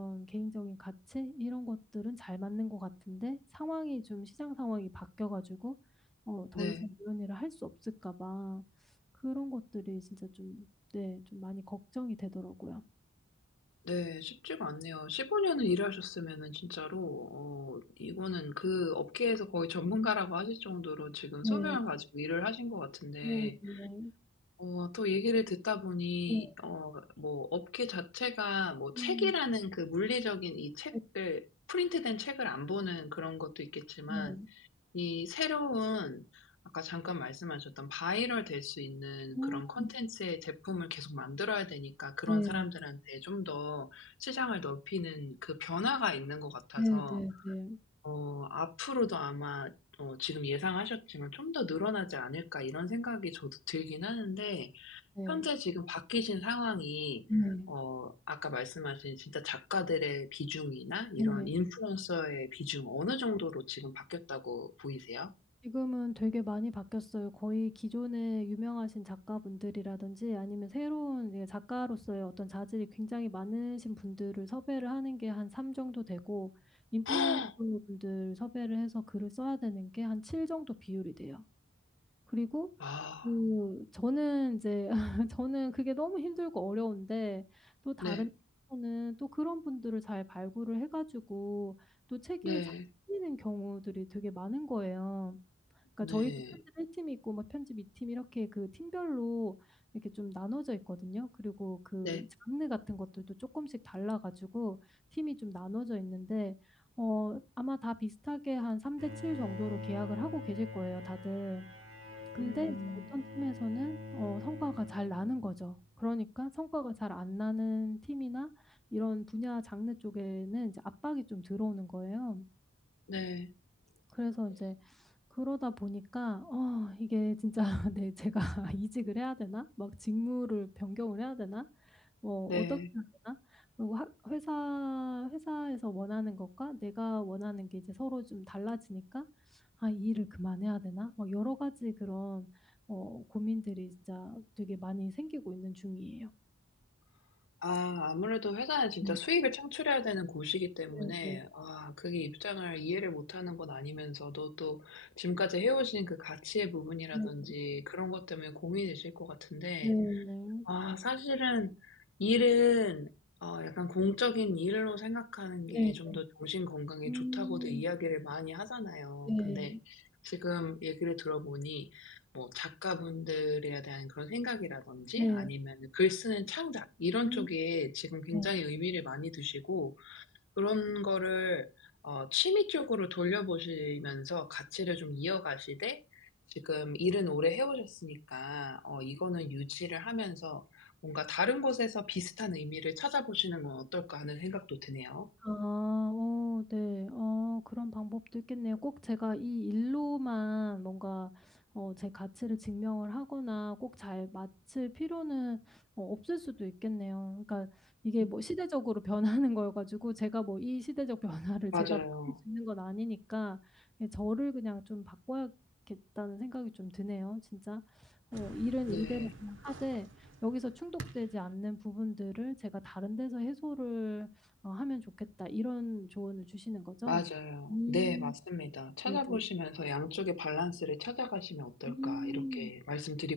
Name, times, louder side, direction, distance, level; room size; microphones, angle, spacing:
voice 1, 0.0-5.7 6.3-8.6 9.2-10.7 10.9-12.8 21.4-21.8 23.2-24.1 26.3-26.5 29.0-29.3 34.1-34.5 39.3-39.9 42.3-42.7 46.8-47.8 55.2-55.5 57.3-57.7 61.2-61.5 65.6-76.5 76.9-81.4 82.3-82.7 83.2-88.3 88.7-91.7 92.1-92.6 93.1-95.4 96.0-99.5 100.1-103.2 103.5-104.8 105.1-106.5 107.0-111.7 112.3-112.8 113.1-120.7 121.0-122.4 124.1-125.0 125.3-139.2 139.8-142.5 142.9-146.3 149.0-149.2 150.9-151.4 157.1-157.5 159.8-160.7 165.7-166.2 167.0-167.8 169.3-169.8 175.2-175.5 177.2-177.5 178.3-178.5 195.4-207.7 208.0-212.0 212.5-215.5 215.9-220.1 220.4-224.3 224.6-227.2 227.7-228.3 229.1-229.4 231.9-232.7, left 1 dB, ahead, 0.5 m, -36 dB
voice 2, 6.5-6.9 13.8-23.5 24.6-31.4 31.7-34.4 34.9-36.4 36.7-47.2 48.0-49.7 50.0-55.0 55.3-57.3 57.7-65.3 77.1-77.5 82.8-83.3 88.0-88.3 92.4-92.9 96.0-96.6 102.0-102.2 112.4-113.1 123.1-123.5 132.5-132.9 147.6-159.9 160.7-163.1 163.4-169.7 170.2-180.2 180.6-181.7 182.0-186.3 186.6-195.3 208.2-208.3 211.7-212.4 218.9-219.3 227.0-233.3, left 4 dB, 70° left, 0.7 m, -35 dB
Bowed string instrument, 109.0-115.8, left 3 dB, 90° right, 2.0 m, -45 dB
sound 1, 218.3-221.5, right 3 dB, 65° right, 1.0 m, -49 dB
11.0 x 4.9 x 4.0 m
head